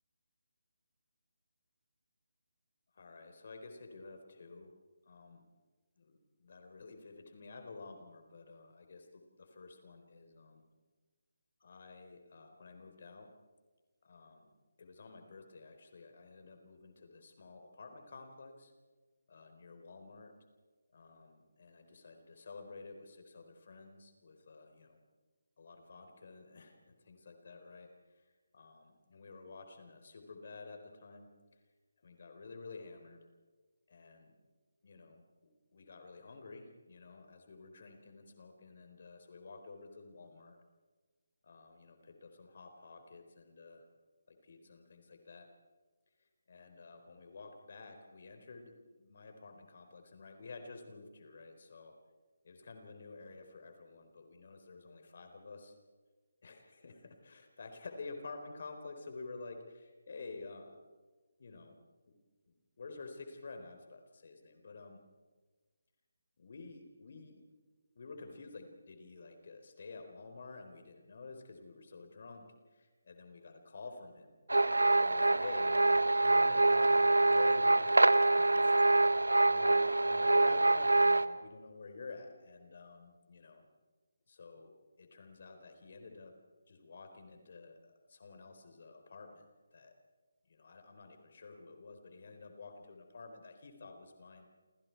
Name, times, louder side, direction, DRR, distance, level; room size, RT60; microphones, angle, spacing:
voice 1, 2.9-4.7 5.0-5.4 6.0-10.6 11.6-13.3 14.0-14.5 14.8-18.7 19.3-20.3 20.9-25.0 25.6-31.3 32.0-33.2 33.9-34.4 34.8-40.6 41.4-43.8 44.3-45.5 46.2-48.7 49.0-51.9 52.4-55.7 56.4-60.7 61.4-61.8 62.1-62.2 62.5-65.0 66.4-67.4 67.9-72.5 72.7-74.4 74.8-83.7 84.3-86.3 86.7-89.9 90.4-94.6, left 3 dB, 55° left, 5 dB, 4.1 m, -50 dB
sound 1, 74.5-81.2, right 2 dB, 85° right, 1.1 m, -26 dB
30.0 x 27.0 x 4.7 m, 1.3 s
figure-of-eight pair, 155°, 0 cm